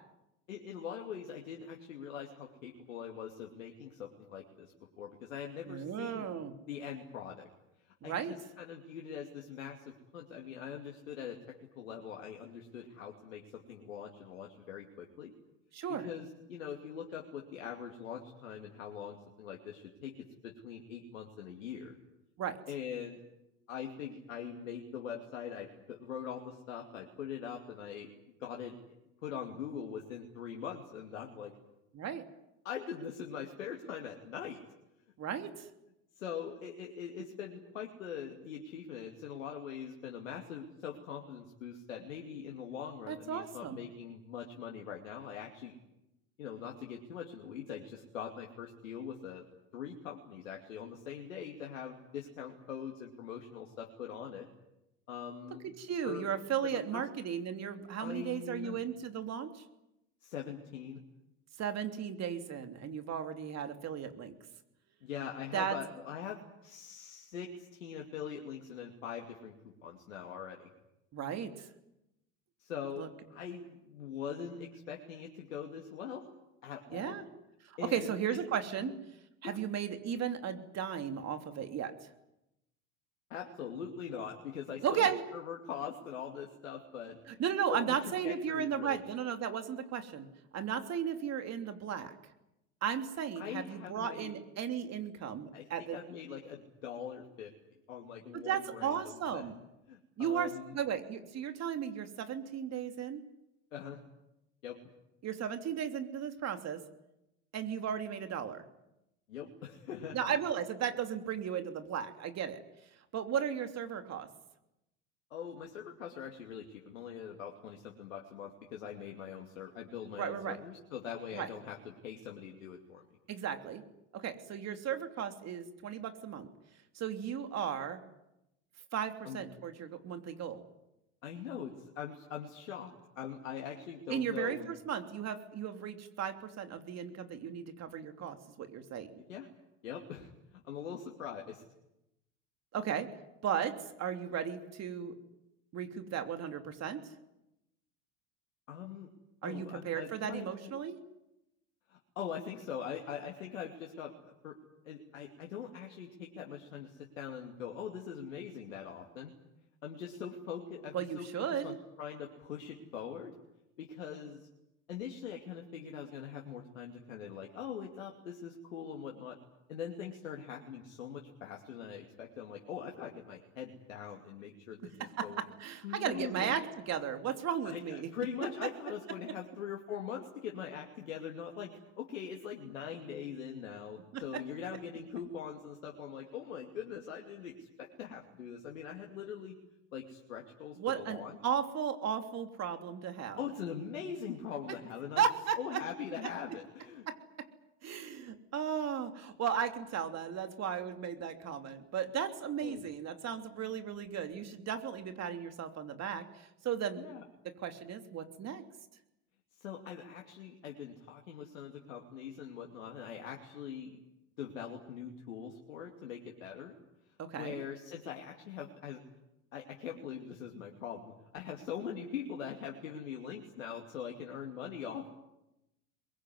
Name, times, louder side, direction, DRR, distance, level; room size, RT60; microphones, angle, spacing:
voice 1, 0.5-6.4 6.7-7.5 8.0-15.3 15.9-22.0 22.7-23.2 23.7-28.1 28.4-28.8 29.2-31.5 32.6-34.6 36.2-45.8 46.4-49.4 49.7-54.5 55.1-55.7 56.0-56.3 56.6-57.0 58.0-58.8 60.2-61.0 65.0-70.7 72.6-76.3 76.6-77.3 77.8-78.4 78.8-79.0 79.4-79.6 83.3-87.2 87.7-89.0 93.4-94.3 95.5-97.5 97.9-99.5 99.9-100.7 103.7-104.0 104.6-104.8 109.3-110.2 115.3-123.1 129.2-129.4 131.2-134.7 139.3-139.5 139.8-141.6 148.7-149.1 149.4-150.8 151.9-154.6 154.8-159.3 159.8-163.3 163.8-164.4 164.9-169.4 169.7-175.5 175.8-176.6 177.6-189.5 189.9-191.4 193.4-195.2 195.6-197.1 202.6-202.9 207.0-207.2 209.6-214.0 214.4-216.7 217.3-219.0 219.5-225.1, left 8 dB, 90° left, 1 dB, 2.7 m, -43 dB
voice 2, 5.7-6.5 8.0-8.3 15.7-16.1 22.4-22.6 31.9-32.2 35.2-35.7 43.1-43.8 55.6-59.6 61.6-64.4 65.5-65.8 71.1-71.7 73.0-73.1 76.9-77.3 77.8-78.9 79.4-82.1 84.8-85.2 87.3-90.3 90.5-92.1 92.8-96.0 98.3-99.6 100.2-103.2 105.2-106.8 107.5-108.6 110.1-112.6 113.1-114.3 120.2-120.6 121.3-121.5 123.3-123.8 124.1-126.5 126.9-128.0 128.9-130.6 134.1-139.1 142.7-143.1 143.4-145.1 145.7-147.1 149.4-151.0 160.9-161.7 175.2-178.1 184.1-184.2 190.8-193.4 195.1-195.8 196.2-196.3 197.1-197.2 197.8-207.0 207.4-208.6 217.2-217.6, right 8 dB, 45° right, 7 dB, 3.2 m, -35 dB
23.0 x 22.0 x 9.5 m, 0.87 s
hypercardioid pair, 90°, 38 cm